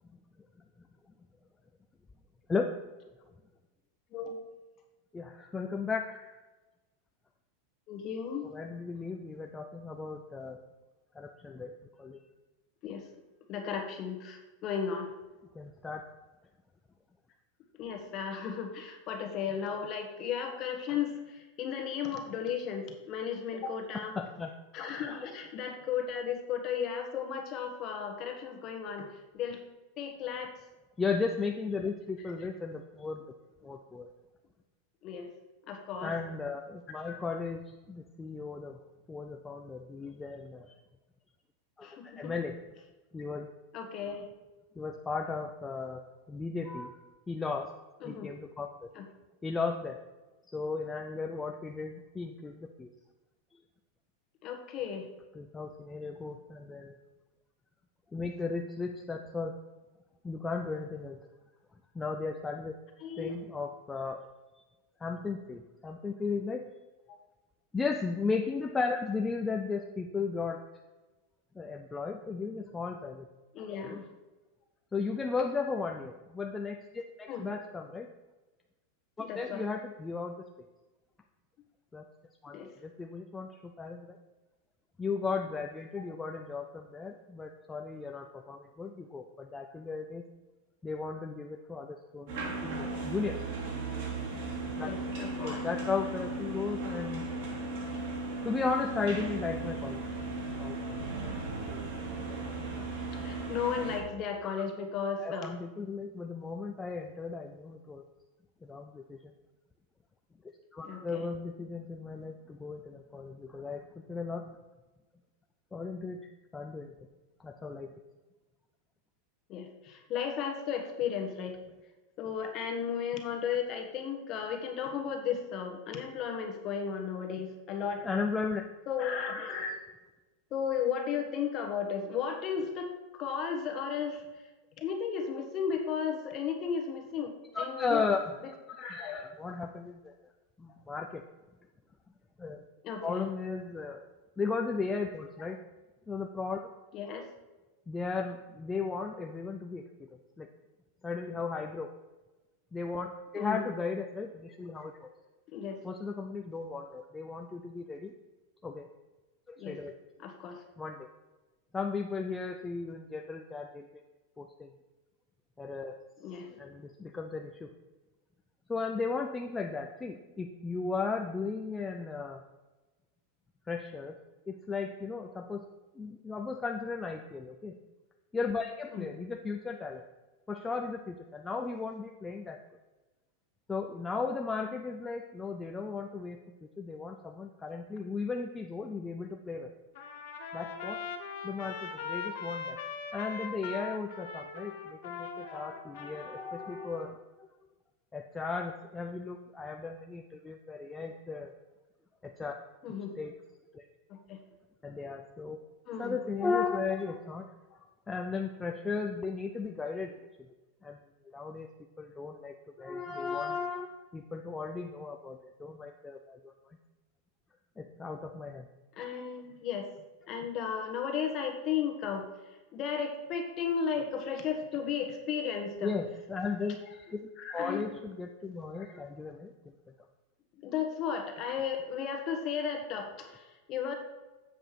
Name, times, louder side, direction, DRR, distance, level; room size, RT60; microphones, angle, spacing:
voice 1, 5.1-6.4 8.4-10.6 11.1-11.7 12.0-12.2 15.5-16.1 24.2-24.5 25.2-25.3 31.0-33.2 33.6-34.1 36.0-38.8 39.1-40.7 41.8-42.6 43.1-43.5 44.8-47.0 47.3-47.7 48.0-48.9 49.4-50.0 50.5-52.9 55.3-57.0 58.1-59.6 60.2-61.2 61.9-62.8 63.2-64.2 65.0-66.6 67.7-70.6 71.6-73.3 73.7-74.0 74.9-78.1 79.2-80.4 81.9-82.0 82.4-84.2 85.0-90.2 90.8-93.4 94.8-94.9 95.4-97.6 98.4-100.1 100.6-101.0 101.6-101.9 102.3-102.4 104.4-104.6 105.2-108.0 108.6-109.3 110.7-114.5 115.7-116.9 117.4-117.9 128.0-128.6 137.5-138.4 138.9-139.0 139.4-140.1 140.6-141.2 142.4-142.6 143.0-144.0 144.4-145.6 146.1-146.7 147.9-150.1 150.4-150.5 151.0-151.9 152.7-155.1 155.8-158.1 158.6-158.9 159.5-159.9 160.8-161.1 161.7-164.0 164.4-164.7 165.6-165.9 166.5-167.7 168.7-172.4 173.7-174.2 174.5-175.6 176.0-177.8 178.3-180.0 180.5-182.6 183.7-186.4 186.8-189.7 190.5-191.0 191.4-192.8 193.1-197.5 198.1-201.5 202.2-202.6 203.2-203.3 203.7-203.8 204.8-205.6 206.0-207.4 208.1-210.2 210.8-211.0 211.2-211.7 212.0-216.5 217.8-218.7 225.8-226.8 227.1-229.5, left 4 dB, 10° left, 2 dB, 0.4 m, -36 dB
voice 2, 7.9-8.5 12.8-13.0 13.5-15.1 17.8-24.1 24.7-29.1 29.3-29.6 30.0-30.5 35.0-35.3 35.7-36.1 37.1-37.2 41.8-42.3 43.7-44.3 48.0-48.3 48.9-49.1 54.4-55.1 63.0-63.3 73.5-74.1 77.3-77.5 79.2-79.6 82.5-82.7 94.8-95.6 102.9-105.5 110.8-111.2 119.5-121.6 122.2-128.0 128.9-129.7 130.5-132.9 133.2-134.2 134.8-138.0 138.7-139.3 142.8-143.3 146.9-147.2 153.3-153.6 155.5-155.8 159.6-159.8 160.2-160.6 166.2-166.5 178.9-179.1 202.8-203.1 204.1-204.4 205.9-206.2 219.0-219.9 220.3-222.2 222.7-225.9 227.4-227.8 228.8-228.9 230.6-233.9, left 7 dB, 30° left, 4 dB, 1.3 m, -34 dB
sound 1, 92.3-104.0, right 2 dB, 65° right, 2.7 m, -36 dB
Trumpet, 189.9-197.1, left 5 dB, 65° left, 1.6 m, -40 dB
7.8 x 5.1 x 5.9 m, 1.1 s
supercardioid pair, 160°, 0 cm